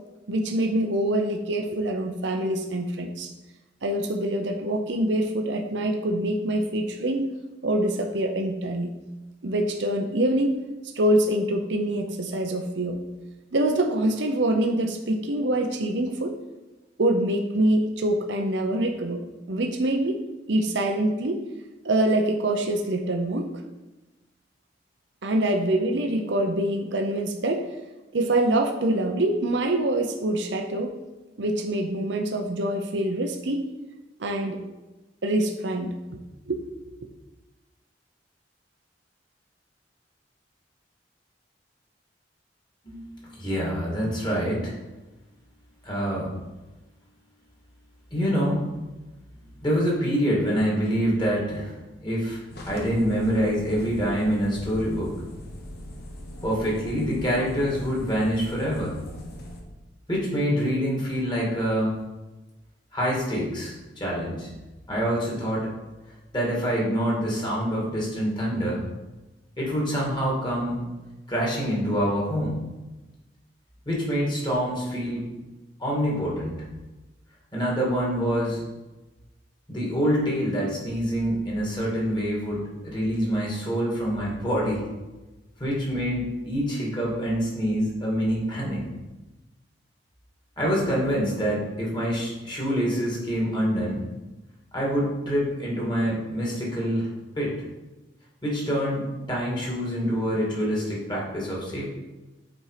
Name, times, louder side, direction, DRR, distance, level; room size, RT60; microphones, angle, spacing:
voice 1, 0.3-3.3 3.8-7.3 7.6-8.9 9.4-10.5 10.9-13.0 13.5-16.3 17.0-19.2 19.5-20.2 20.5-21.4 21.8-23.5 25.2-27.7 28.1-31.0 31.4-33.6 34.2-34.6 35.2-35.9 36.5-36.6, right 1 dB, 75° right, 3 dB, 0.8 m, -25 dB
voice 2, 42.8-44.8 45.8-46.3 48.1-48.7 49.6-51.8 52.0-55.1 56.4-59.0 60.1-62.0 62.9-64.5 64.9-65.7 66.3-68.8 69.6-70.8 71.3-72.6 73.9-75.2 75.8-76.5 77.5-78.6 79.7-84.8 85.6-88.9 90.6-94.0 94.7-97.1 97.4-97.5 98.4-101.9, equal, 25° left, -4 dB, 2.4 m, -26 dB
sound 1, 52.5-59.6, left 1 dB, 60° left, 1.2 m, -40 dB
8.6 x 4.4 x 5.0 m, 1.1 s
head